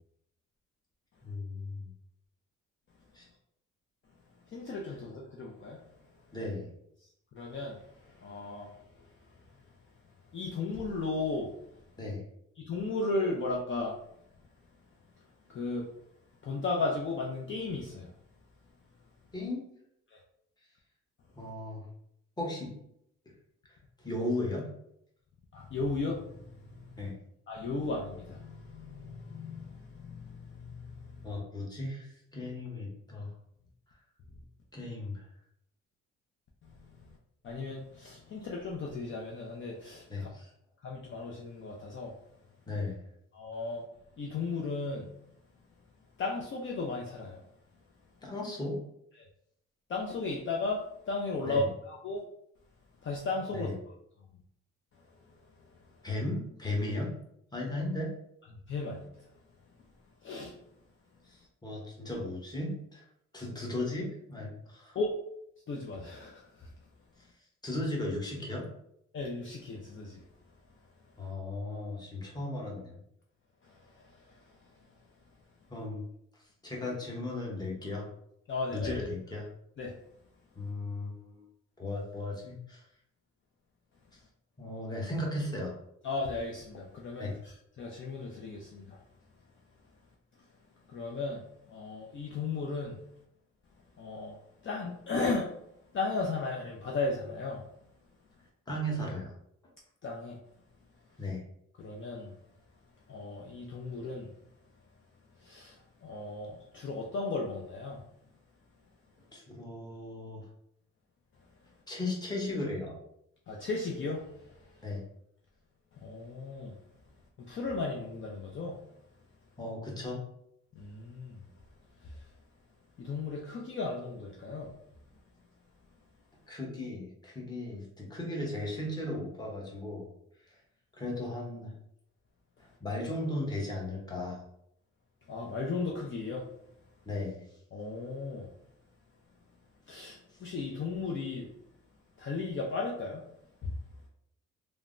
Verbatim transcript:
음... 힌트를 좀 더 드려볼까요? 네. 그러면 어, 이 동물로 네. 이 동물을 뭐랄까 그 본따 가지고 만든 게임이 있어요. 게임? 어 혹시 여우예요? 아, 여우요? 네. 아 여우 아닙니다. 아 뭐지? 게임이 있다. 게임. 아니면 힌트를 좀 더 드리자면은 근데 네. 감, 감이 좀 안 오시는 것 같아서 네. 어, 이 동물은 땅 속에도 많이 살아요. 땅속? 땅 속에 있다가 땅 위로 네. 올라가고 다시 땅 속으로 네. 들어가고. 뱀? 뱀이요? 아니 아닌데? 아니, 뱀 아닙니다. 와 진짜 뭐지? 두, 두더지? 아니 어? 두더지 맞아요. 두더지가 육식해요? 네, 육식해요 두더지. 아 지금 처음 알았네요. 그럼 제가 질문을 낼게요. 아, 네, 문제를 알겠습니다. 낼게요. 네. 음, 뭐, 하- 뭐 하지? 어, 네, 생각했어요. 아, 네, 알겠습니다. 그러면 네, 제가 질문을 드리겠습니다. 그러면 어, 이 동물은 어, 땅 땅에서 사나요? 아니면 바다에 사나요? 땅에 살아요. 땅에. 네, 그러면 어, 이 동물은 어, 주로 어떤 걸 먹나요? 주로 채식, 채식을 해요. 아, 채식이요? 네, 어, 그럼 풀을 많이 먹는다는 거죠? 어, 그쵸? 음, 이 동물의 크기가 어느 정도 될까요? 크기, 크기, 크기를 제가 실제로 못 봐가지고, 그래도 한 말 정도는 되지 않을까. 아, 말 정도 크기예요? 네, 오, 혹시 이 동물이 달리기가 빠를까요?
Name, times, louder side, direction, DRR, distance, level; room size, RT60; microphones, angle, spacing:
voice 1, 1.2-1.9 3.1-3.3 6.3-6.7 12.0-12.2 19.3-19.6 21.4-21.8 22.4-22.7 24.0-24.7 27.0-27.2 31.2-33.3 34.7-35.3 40.1-40.5 42.7-43.0 48.2-48.8 51.4-51.7 53.5-53.7 56.0-57.1 57.5-58.1 61.3-63.0 63.3-65.0 67.6-68.7 71.2-72.9 75.7-76.0 76.6-78.1 78.7-79.5 80.6-81.5 81.8-82.8 84.6-85.8 87.2-87.4 98.7-99.3 101.2-101.4 109.3-110.5 111.9-113.0 114.8-115.0 119.6-120.2 126.5-130.1 130.5-130.6 130.9-131.7 132.6-134.4 137.1-137.4, left 2 dB, 15° left, -2 dB, 0.9 m, -36 dB
voice 2, 4.5-5.8 7.3-9.1 9.5-9.6 10.3-11.6 12.6-14.0 15.5-15.9 16.4-18.1 20.1-20.2 25.5-27.1 27.5-31.3 36.6-37.2 37.4-40.3 40.8-42.1 43.3-43.8 44.2-45.1 46.2-47.4 49.2-49.3 49.9-52.2 53.0-53.7 55.2-55.3 55.6-55.7 58.7-59.3 60.2-60.6 64.9-65.1 65.7-66.7 69.1-70.2 73.6-74.6 78.5-79.0 79.8-79.9 86.0-89.0 90.9-93.0 94.0-94.4 94.6-95.5 95.9-97.6 100.0-100.4 101.8-102.3 103.1-104.3 105.4-108.0 113.5-114.9 115.9-116.7 117.4-118.8 120.8-121.5 122.0-122.3 123.0-124.8 135.3-136.5 137.7-138.5 139.9-141.5 142.2-143.2 143.6-143.7, left 3 dB, 40° left, -2 dB, 0.5 m, -36 dB
3.2 x 2.0 x 2.5 m, 0.74 s
cardioid pair, 90°, 30 cm